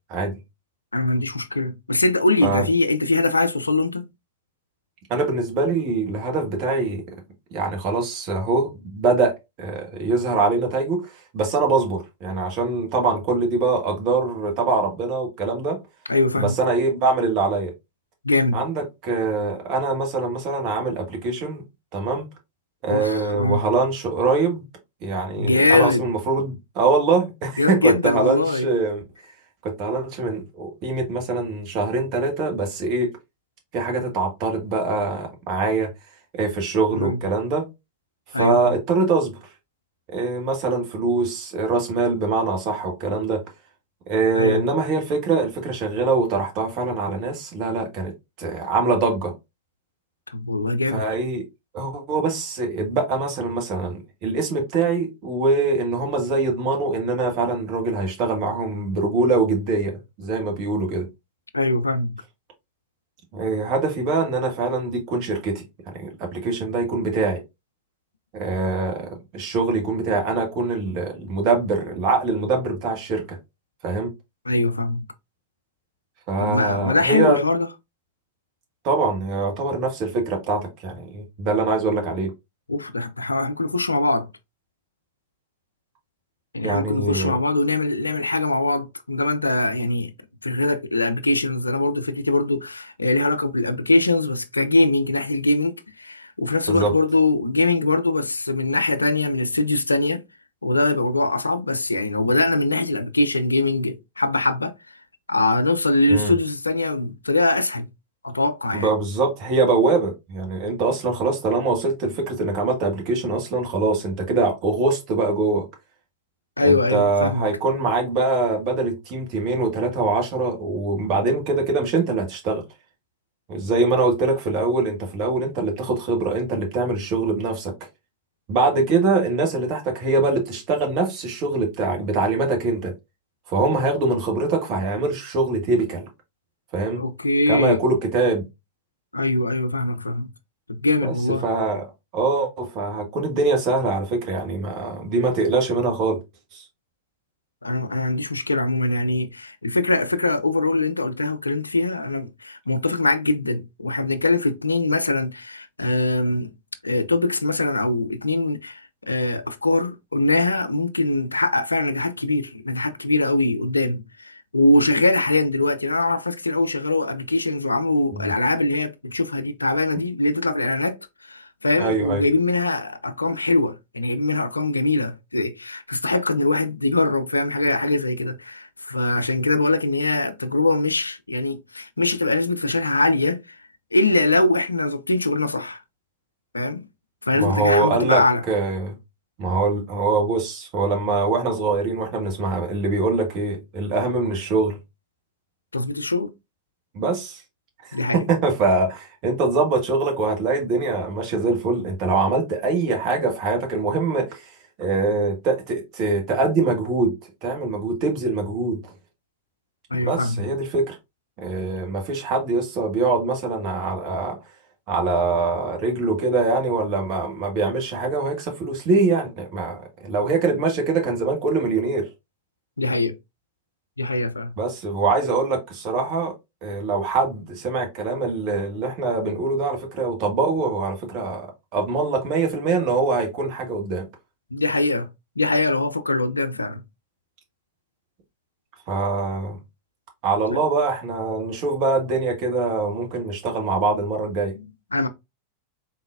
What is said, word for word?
عادي. أنا ما عنديش مشكلة، بس أنت قُل لي أنت ف في أنت في هدف عايز توصل له أنت؟ أنا بالنسبة لي الهدف بتاعي يعني خلاص أهو بدأ آآ يظهر عليه نتايجه، بس أنا باصبر، يعني عشان طبعًا كل دي بقى أقدار تبع ربنا والكلام ده، أيوه بس فاهمك. أنا إيه، باعمل اللي عليّا. جامد. عندك آه، أنا مثلًا، مثلًا عامل application تمام، أوف! آآ آه. وهالانش قريب، يعني أنا أصلًا جامد. المفروض آه والله جامد كنت جدًا هالانش والله. كنت هالانش من قيمة مثلًا شهرين تلاتة، بس إيه، في حاجات اتعطّلت بقى معايا آآ في الشغل فهمتك. والكلام ده، أيوه. فاضطريت أصبر. آآ مثلًا فلوس، راس مال بمعنى أصح والكلام ده. آآ أيوه. إنما هي الفكرة، الفكرة شغّالة وطرحتها فعلًا على ناس، لا، لأ، كانت عاملة ضجّة. طب والله جامد. فإيه، هو بس اتبقى مثلًا، مثلًا الاسم بتاعي، وإن هم إزاي يضمنوا إن أنا فعلًا الراجل هيشتغل معاهم برجولة وجدية زي ما بيقولوا كده. أيوه فاهمك. آآ هدفي بقى إن أنا فعلًا دي تكون شركتي، يعني الapplication ده يكون بتاعي. آآ الشغل يكون بتاعي، أنا أكون ال المُدبِّر، العقل المُدبِّر بتاع الشركة، فاهم؟ أيوه فاهمك. طب ما ما ده حلو فهي الحوار ده. طبعًا هي يعتبر نفس الفكرة بتاعتك، يعني ده اللي أنا عايز أقول لك عليه. أوف! ده إح ده إحنا ممكن نخش مع بعض. يعني إحنا ممكن نخش مع يعني بعض ونعمل نعمل حاجة مع بعض، ما دام أنت يعني فكرتك الapplications، أنا برضه فكرتي برضه آآ ليها علاقة بالapplications بس كgaming ناحية الgaming، وفي نفس الوقت بالضبط. برضه gaming برضه بس من ناحية تانية من studios تانية، وده هيبقى موضوع أصعب، بس يعني لو بدأنا من ناحية الapplication gaming حبة حبة هنوصل إمم. للstudios التانية بطريقة أسهل أتوقع بقى يعني. بالضبط، هي بوابة، يعني أنت أصلًا خلاص طالما وصلت لفكرة إنك عملت application أصلًا خلاص أنت كده غُصت بقى جوّه. أيوه أنت أيوه فاهمك. هيكون معاك بقى بدل الteam تيمين و3 و10، وبعدين كده، كده مش أنت اللي هتشتغل. زي ما أنا قُلت لك في الأول، أنت في الأول أنت اللي بتاخد خبرة، أنت اللي بتعمل الشغل بنفسك. بعد كده الناس اللي تحتك هي بقى اللي بتشتغل نفس الشغل بتاعك بتعليماتك أنت، فهم هياخدوا من خبرتك فهيعملوا الشغل typical، فاهم؟ كما أوكي. يقول الكتاب. أيوه أيوه فاهمك فاهمك. طب جامد بس ف والله. آه، فهتكون الدنيا سهلة على فكرة، يعني ما دي ما تقلقش منها خالص. انا انا ما عنديش مشكله عموما يعني. الفكره الفكره اوفرول اللي انت قلتها واتكلمت فيها انا متفق معاك جدا، واحنا بنتكلم في اتنين مثلا توبكس مثلا او اتنين آه، افكار قلناها ممكن تحقق فعلا نجاحات كبير نجاحات كبيره قوي قدام، وشغاله حاليا دلوقتي. انا اعرف ناس كتير قوي شغلوا ابلكيشنز وعملوا إمم. الالعاب اللي هي بتشوفها دي التعبانه دي اللي هي بتطلع في الاعلانات، فاهم، أيوه، أيوه. وجايبين منها ارقام حلوه، يعني جايبين منها ارقام جميله تستحق ان الواحد يجرب، فاهم، حاجه حاجه زي كده. فعشان كده بقول لك ان هي تجربه مش يعني مش هتبقى نسبه فشلها عاليه الا لو احنا ظابطين شغلنا صح، فاهم، ما فنسبه هو نجاحها قال بتبقى لك اعلى. ما هو هو بُص، هو لمّا وإحنا صغيرين وإحنا بنسمعها اللي بيقول لك إيه، الأهم من الشغل. تظبيط الشغل. بس دي حقيقه. فأنت تضبّط شغلك وهتلاقي الدنيا ماشية زي الفل. أنت لو عملت أي حاجة في حياتك المهم آآ ت ت ت تأدّي مجهود، تعمل مجهود، تبذل مجهود. ايوه بس هي دي فاهمك. الفكرة. آآ ما فيش حد يسطا بيقعد مثلًا على على رجله كده يعني، والّا ما ما بيعملش حاجة وهيكسب فلوس، ليه يعني؟ ما لو هي كانت ماشية كده كان زمان كُلّه مليونير. دي حقيقه. دي حقيقه فعلا. بس وعايز أقول لك الصراحة، آآ لو حد سمع الكلام ال اللي إحنا بنقوله ده على فكرة وطبّقه، هو على فكرة أضمن لك مية في المية إن هو هيكون حاجة قدّام. دي حقيقه. دي حقيقه لو هو فكر لقدام فعلا. ف على الله بقى، إحنا نشوف بقى الدنيا كده، وممكن نشتغل مع بعض المرّة الجاية. انا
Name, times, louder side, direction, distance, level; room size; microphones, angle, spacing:
voice 1, 0.9-4.0 16.1-16.6 18.2-18.6 22.9-23.7 25.4-26.1 27.6-28.7 36.9-37.2 38.3-38.8 44.3-44.7 50.3-51.0 61.5-62.2 74.5-75.0 76.4-77.7 82.7-84.3 86.5-90.1 90.4-100.2 100.6-104.7 105.3-107.9 108.2-108.9 116.6-117.5 137.0-137.8 139.1-140.3 140.7-141.4 147.6-156.5 156.8-158.8 159.1-171.0 171.3-183.4 183.9-185.8 186.5-186.8 187.2-188.4 195.7-196.3 197.9-198.2 209.9-210.5 222.8-223.2 224.0-224.5 234.5-235.1 235.4-236.8 240.5-240.6 244.5-245.1, left 2 dB, 80° left, 0.4 m, -22 dB
voice 2, 5.1-7.2 7.5-15.8 16.4-17.7 18.5-21.6 21.9-22.3 22.8-24.6 25.0-29.0 29.6-33.1 33.7-35.9 36.3-37.7 38.4-39.4 40.1-43.4 44.1-48.1 48.4-49.3 50.9-51.5 51.7-61.1 63.3-67.4 68.3-73.4 73.8-74.1 76.3-77.4 78.8-82.3 86.6-87.4 96.7-96.9 106.1-106.3 108.7-115.6 116.6-122.6 123.5-127.7 128.5-132.9 133.5-136.1 136.7-137.0 137.5-138.5 141.0-141.1 141.4-141.9 142.1-146.2 146.5-146.6 168.1-168.3 171.8-172.2 187.3-188.9 189.4-194.8 196.9-197.4 197.8-204.5 204.8-207.1 207.4-208.9 210.0-211.0 211.4-214.4 214.9-222.1 224.6-226.3 226.6-231.5 231.7-234.1 238.9-239.6 240.2-244.5, right 3 dB, 40° right, 1.5 m, -23 dB
4.0 x 3.7 x 2.5 m
figure-of-eight pair, 90°, 0 cm